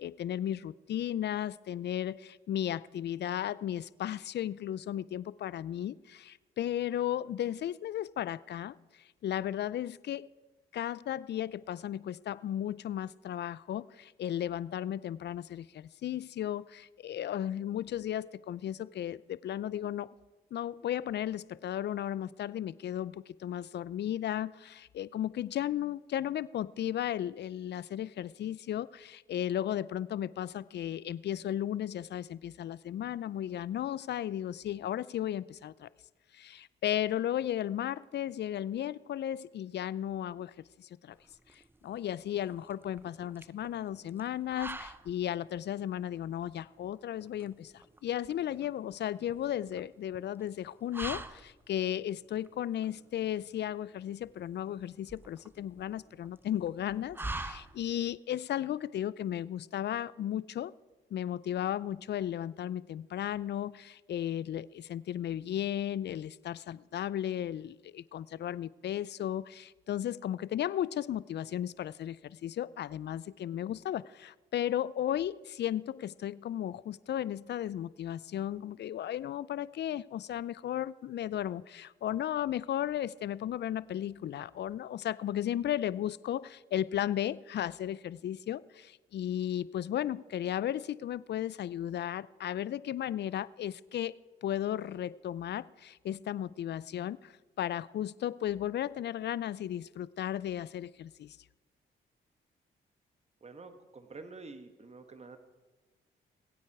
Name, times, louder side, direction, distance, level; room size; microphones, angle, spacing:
voice 1, 0.0-10.3 10.7-20.1 20.5-35.9 36.3-41.2 41.5-60.7 61.1-94.2 94.4-101.4, left 11 dB, 55° left, 0.4 m, -35 dB
sound 1, 41.1-58.2, right 2 dB, 10° right, 0.6 m, -46 dB
voice 2, 103.4-105.4, right 3 dB, 30° right, 1.3 m, -48 dB
21.0 x 8.4 x 4.7 m
supercardioid pair, 65°, 21 cm